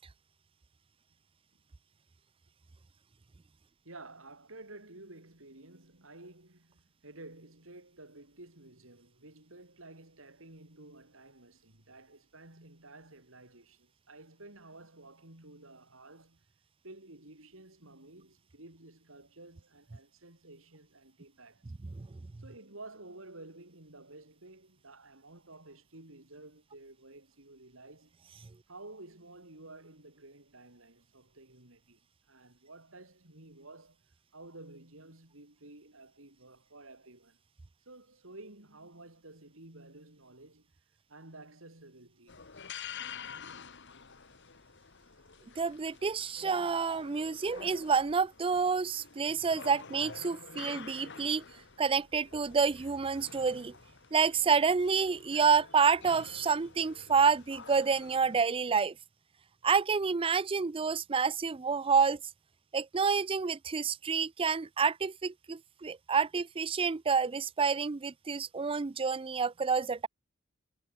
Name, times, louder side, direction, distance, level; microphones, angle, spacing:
voice 1, 3.8-16.5 16.8-21.7 22.4-28.2 28.7-32.0 32.3-34.0 34.3-37.4 37.8-40.7 41.1-42.4, right 2 dB, 70° right, 4.8 m, -52 dB
sound 1, 42.3-58.4, left 6 dB, 60° left, 2.4 m, -49 dB
voice 2, 45.6-51.4 51.8-53.7 54.1-58.9 59.6-62.2 62.7-70.1, right 5 dB, 25° right, 0.5 m, -28 dB
head